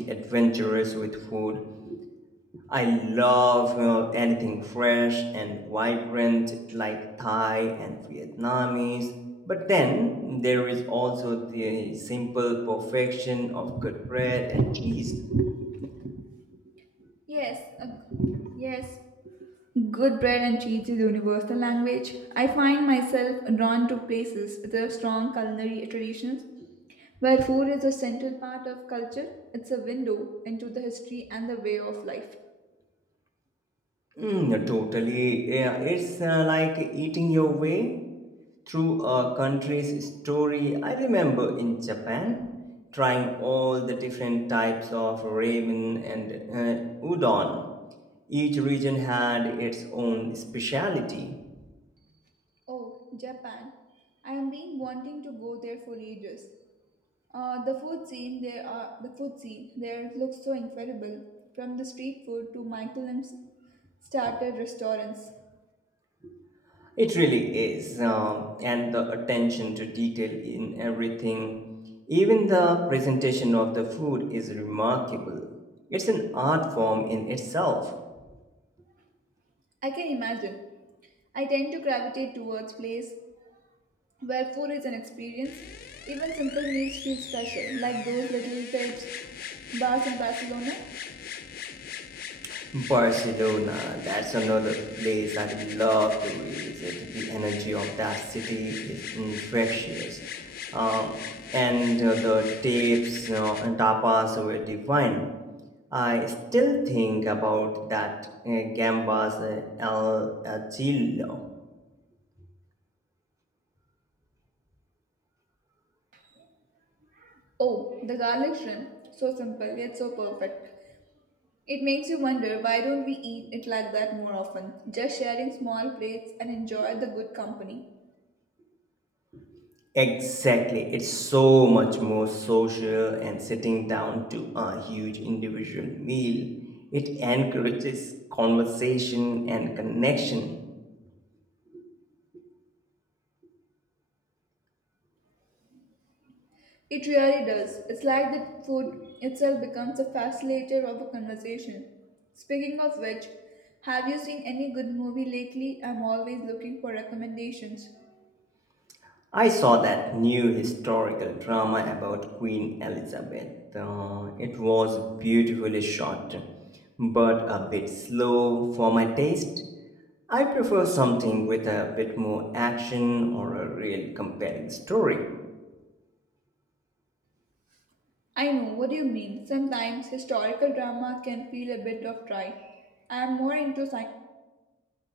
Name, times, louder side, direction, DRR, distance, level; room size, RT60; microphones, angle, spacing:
voice 1, 0.0-1.6 1.9-2.0 2.7-9.1 9.5-15.0 34.2-37.9 38.7-42.4 42.9-47.6 48.3-51.3 67.0-71.5 72.1-75.4 75.9-77.8 92.5-100.2 100.7-101.1 101.5-105.2 105.9-108.1 108.4-111.4 129.9-136.5 136.9-138.1 138.4-140.5 159.3-166.4 167.0-169.4 170.3-175.2, equal, 15° right, 4 dB, 0.9 m, -26 dB
voice 2, 14.2-16.4 17.3-18.9 19.4-19.5 19.7-26.4 27.0-29.3 29.7-32.3 52.7-53.7 54.2-56.4 57.3-61.2 61.6-63.3 64.1-65.1 79.8-80.6 81.3-83.1 84.2-85.5 86.1-89.1 89.7-90.8 117.2-117.3 117.6-120.5 121.7-127.8 146.9-148.9 149.2-151.8 152.5-153.2 153.8-157.9 178.4-182.8 183.1-184.0, right 2 dB, 45° right, 5 dB, 0.5 m, -29 dB
sound 1, 85.4-103.7 104.6-104.7, left 8 dB, 50° left, 0.5 m, -40 dB
12.5 x 9.7 x 2.7 m, 1.2 s
head